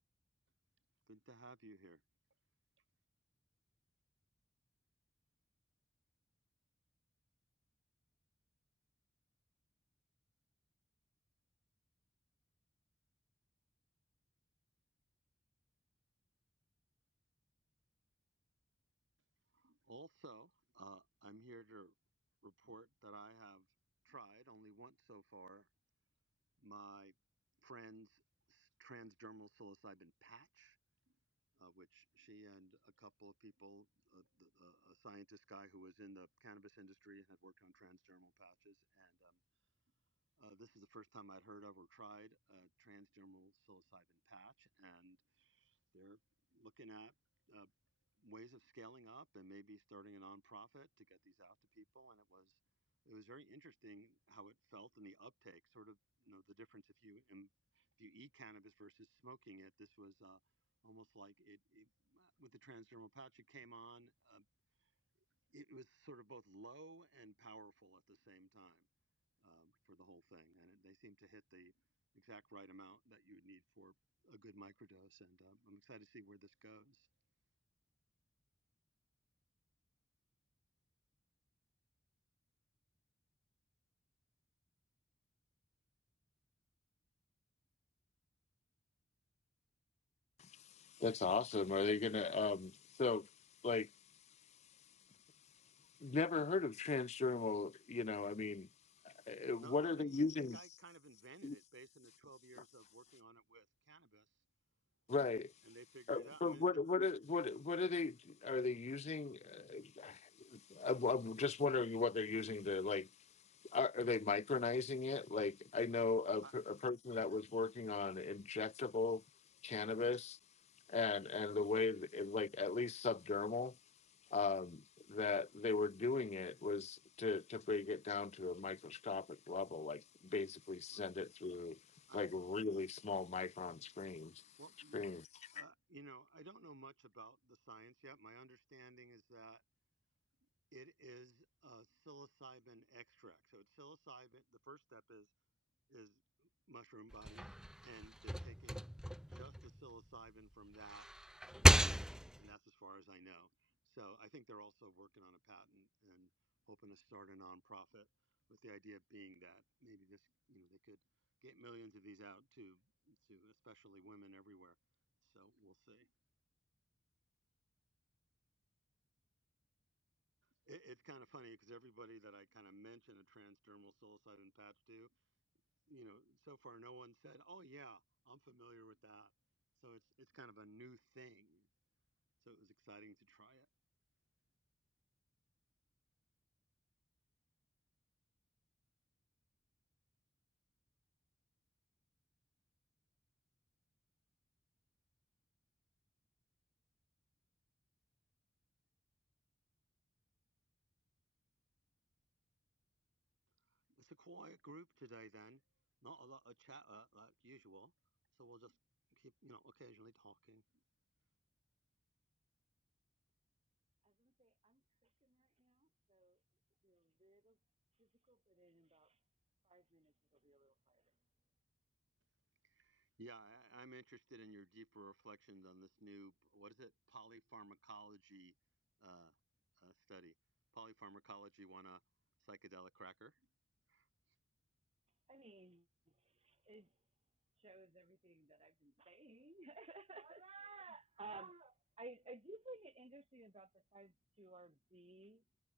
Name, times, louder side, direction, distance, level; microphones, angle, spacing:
voice 1, 1.1-2.0 19.5-21.9 22.4-23.7 24.0-25.7 26.6-27.1 27.6-28.2 28.5-30.8 31.6-39.4 40.4-46.2 46.5-47.1 47.5-47.7 48.2-52.6 53.1-57.5 57.8-60.4 60.8-64.5 65.5-68.9 69.4-71.7 72.1-73.9 74.2-77.1 99.6-104.3 105.2-105.3 105.6-106.8 116.4-116.6 130.9-131.0 132.1-132.2 134.6-135.0 135.5-139.6 140.7-145.3 145.9-147.5 147.8-148.8 149.2-151.1 151.6-156.3 156.7-158.1 158.5-161.0 161.4-164.8 165.2-166.1 170.7-175.1 175.9-179.3 179.8-181.7 182.5-183.7 204.0-205.6 206.0-207.9 208.4-208.8 209.2-210.6 222.6-228.5 229.0-229.4 229.8-230.3 230.7-232.0 232.4-233.4 233.9-234.1, right 2 dB, 75° right, 5.2 m, -58 dB
voice 2, 91.0-93.3 93.6-93.9 96.0-98.7 99.0-100.6 101.4-101.5 105.1-105.5 106.1-113.1 113.7-119.2 119.6-120.4 120.9-123.8 124.3-124.8 125.1-131.8 132.1-134.4 134.9-135.6, left 4 dB, 35° left, 0.5 m, -38 dB
sound 1, 147.1-150.3 150.7-152.5, equal, 5° right, 0.7 m, -34 dB
voice 3, 214.0-214.8 215.2-216.4 216.8-217.6 218.0-219.2 219.6-221.0 235.3-235.9 236.4-236.9 237.6-245.4, right 3 dB, 30° right, 5.9 m, -57 dB
head